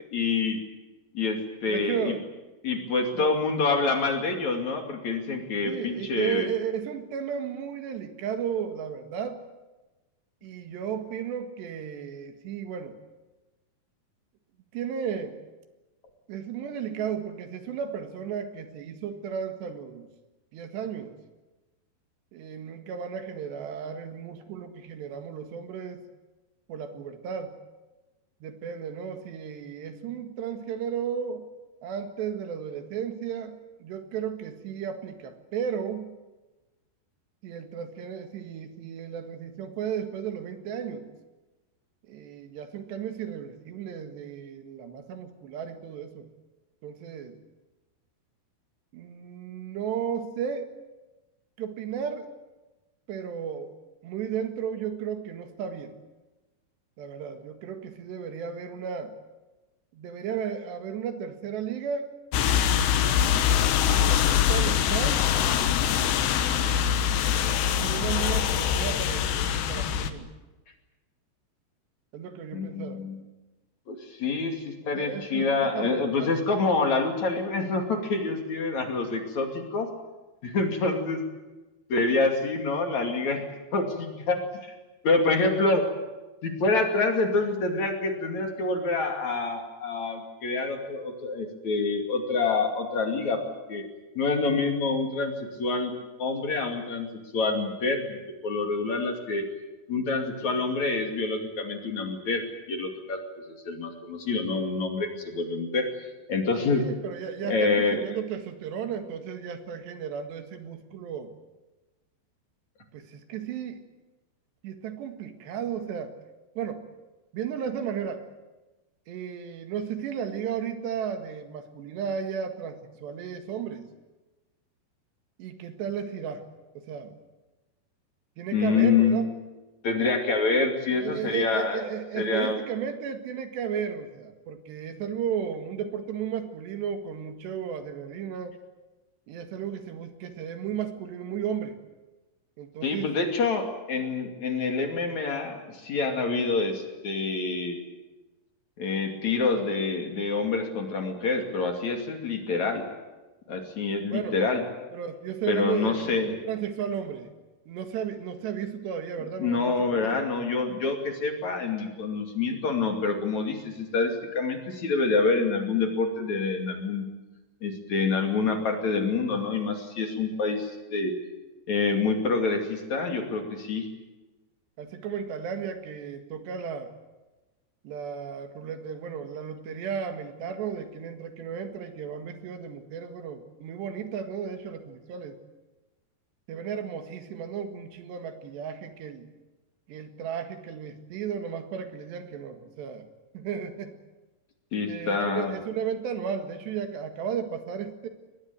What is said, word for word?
y, y este, y, y pues todo el mundo habla mal de ellos, ¿no? Porque dicen que sí, pinche... Es un tema muy delicado, la verdad, y yo opino que sí, bueno, tiene, es muy delicado porque si es una persona que se hizo trans a los diez años, eh, nunca van a generar el músculo que generamos los hombres por la pubertad. Depende, ¿no? Si es un transgénero antes de la adolescencia, yo creo que sí aplica, pero si, el transgénero, si, si la transición fue después de los veinte años, eh, ya son cambios irreversibles de la masa muscular y todo eso. Entonces, no sé qué opinar, pero muy dentro yo creo que no está bien. La verdad, yo creo que sí debería haber una, debería haber una tercera liga. Es lo que yo pensaba. Pues sí, sí estaría chida. Pues es como la lucha libre, ¿no? Que ellos tienen a los exóticos. Entonces sería así, ¿no? La liga exótica. Pero por ejemplo, si fuera trans, entonces tendrían que, tendrías que volver a, a, a crear otro, otro, este, otra, otra liga, porque no es lo mismo un transexual hombre a un transexual mujer, porque por lo regular las que un transexual hombre es biológicamente una mujer, y el otro caso pues, es el más conocido, ¿no? Un hombre que se vuelve mujer. Entonces, sí, pero ya, ya eh, está teniendo testosterona, entonces ya está generando ese músculo. Pues es que sí, sí está complicado, o sea. Bueno, viéndolo de esta manera, eh, no sé si en la liga ahorita de masculina haya transexuales hombres. ¿Y qué tal les irá? O sea, tiene que haber, ¿verdad? Tendría que haber, sí, eso sería... Eh, eh, sería... Básicamente tiene que haber, o sea, porque es algo, un deporte muy masculino, con mucho adrenalina, y es algo que se, que se ve muy masculino, muy hombre. Entonces, sí, pues de hecho en, en el M M A sí han habido este eh, tiros de, de hombres contra mujeres, pero así es, es literal, así es bueno, literal, pero, yo sé pero no sé. Transexual hombre, no se, ha, no se ha visto todavía, ¿verdad? No, no ¿verdad? No, yo, yo que sepa, en mi conocimiento no, pero como dices, estadísticamente sí debe de haber en algún deporte, de, en, algún, este, en alguna parte del mundo, ¿no? Y más si es un país... Este, Eh, muy progresista, yo creo que sí. Así como en Tailandia, que toca la, la, bueno, la lotería militar, ¿no? De quién entra, quién no entra, y que van vestidos de mujeres, bueno, muy bonitas, ¿no? De hecho, las sexuales se ven hermosísimas, ¿no? Un chingo de maquillaje, que el, que el traje, que el vestido, nomás para que les digan que no, o sea... Sí, está... es, una, es un evento anual, de hecho ya acaba de pasar este...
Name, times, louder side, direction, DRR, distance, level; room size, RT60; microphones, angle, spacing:
voice 1, 0.1-0.6 1.1-2.1 2.6-6.5 72.5-73.2 73.9-79.9 80.4-81.2 81.9-83.5 83.7-84.7 85.0-85.9 86.4-93.4 93.7-93.8 94.2-97.1 97.3-98.2 98.4-99.5 99.9-103.2 103.5-105.9 106.3-106.9 107.4-108.0 128.5-129.2 129.8-131.8 132.2-132.6 142.8-147.8 148.8-152.8 153.5-154.6 155.5-156.3 159.4-167.1 167.6-171.1 171.7-173.9 194.7-195.5, left 4 dB, 45° left, 4 dB, 3.5 m, -27 dB
voice 2, 1.7-2.2 3.1-3.3 5.6-9.4 10.4-13.0 14.7-15.4 16.3-20.1 20.5-21.2 22.3-26.1 26.7-27.5 28.4-31.5 31.8-36.1 37.4-41.1 42.1-46.3 46.8-47.4 48.9-50.7 51.6-52.3 53.1-53.7 54.0-56.0 57.0-59.2 59.9-62.1 63.6-65.2 67.8-70.3 72.1-73.0 74.9-76.3 106.6-111.3 112.9-113.8 114.6-116.1 116.6-116.9 117.3-118.3 119.1-123.9 125.4-126.5 126.8-127.1 128.4-129.3 131.0-138.6 139.3-141.8 142.6-143.1 154.1-154.4 154.9-157.3 157.7-160.3 174.8-176.9 177.8-185.4 186.5-189.3 189.9-193.1 193.3-194.0 194.9-198.1, right 8 dB, 80° right, 7 dB, 4.0 m, -34 dB
sound 1, 62.3-70.1, left 9 dB, 75° left, 3.4 m, -24 dB
23.0 x 20.0 x 9.4 m, 1.1 s
omnidirectional pair, 4.9 m